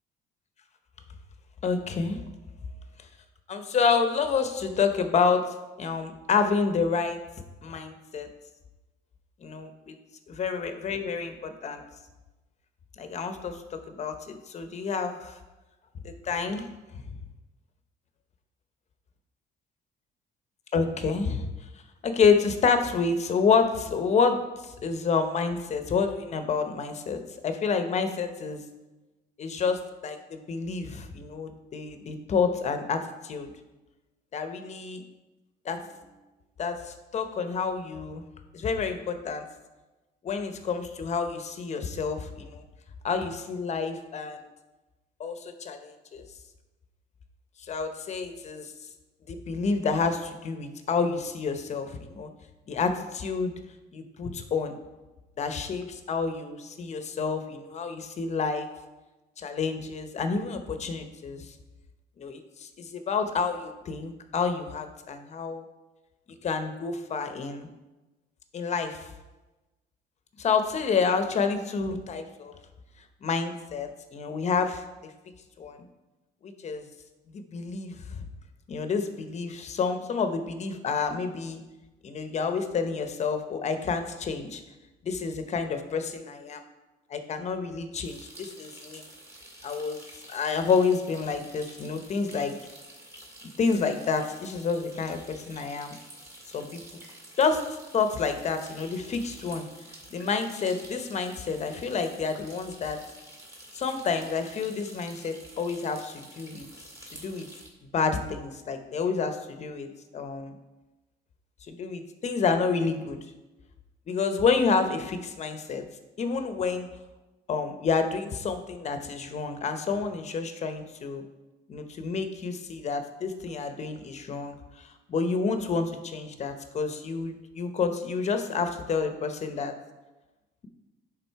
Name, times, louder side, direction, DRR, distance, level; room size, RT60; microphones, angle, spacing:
voice 1, 1.6-2.2 3.5-5.4 5.8-7.2 7.6-8.3 9.4-9.9 10.4-11.8 13.0-13.6 13.9-15.4 16.0-16.7 20.7-21.5 22.0-28.6 29.4-33.5 34.3-35.0 35.6-35.8 36.6-38.2 38.5-39.4 40.2-42.6 43.0-44.4 45.2-46.2 47.7-48.7 49.3-52.3 52.7-53.5 53.9-54.8 55.4-58.7 59.4-61.5 62.2-65.6 66.4-67.7 68.5-69.1 70.4-72.5 73.2-74.8 75.6-75.8 76.4-76.8 77.3-78.2 78.7-81.6 82.0-84.6 85.0-86.6 87.1-89.0 89.6-90.0 90.3-92.5 93.6-96.0 96.5-97.0 97.4-97.6 97.9-99.7 100.1-103.0 103.7-106.7 107.1-107.5 107.9-109.9 110.1-110.6 111.7-113.2 114.1-115.9 116.2-116.9 117.5-121.2 121.7-129.7, left 5 dB, 40° left, 8 dB, 0.8 m, -29 dB
sound 1, 88.0-107.7, right 1 dB, 15° right, 2.0 m, -49 dB
10.0 x 3.8 x 4.6 m, 1.1 s
cardioid pair, 110°, 17 cm